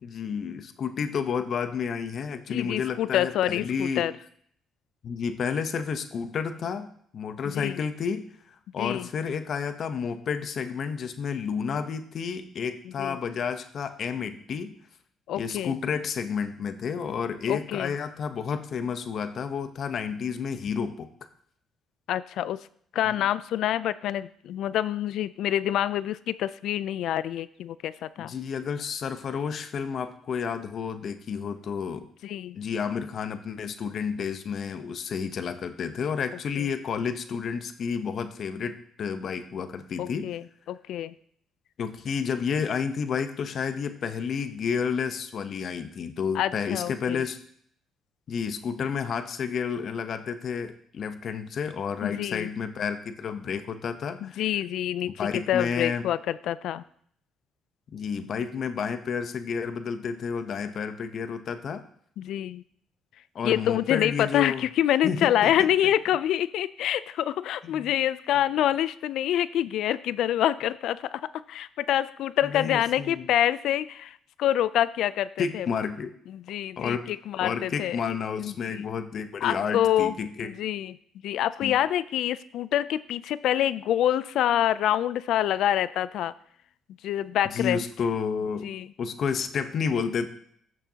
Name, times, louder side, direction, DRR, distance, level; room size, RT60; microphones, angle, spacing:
voice 1, 0.0-4.1 5.0-14.7 15.4-21.1 23.1-23.3 28.2-32.1 32.5-40.3 41.8-47.4 48.3-54.4 55.2-56.0 57.9-61.8 63.3-64.6 65.0-65.5 67.6-67.9 72.4-73.3 75.4-76.1 76.8-77.1 77.4-80.5 81.6-81.8 87.4-88.7 89.0-90.3, left 6 dB, 55° left, 9 dB, 0.9 m, -31 dB
voice 2, 2.5-4.1 7.4-7.8 8.8-9.1 13.0-13.2 15.3-15.8 17.5-17.9 22.1-22.6 22.9-28.3 32.2-32.6 40.0-41.1 46.3-47.3 52.0-52.5 54.2-55.1 55.5-56.8 62.2-62.6 63.4-71.2 71.5-75.7 76.3-78.0 78.4-78.8 79.4-80.1 80.4-81.0 81.2-86.3 87.0-87.8 88.6-88.9, left 11 dB, 75° left, 16 dB, 0.4 m, -26 dB
15.0 x 6.6 x 2.9 m, 0.64 s
cardioid pair, 105°, 0 cm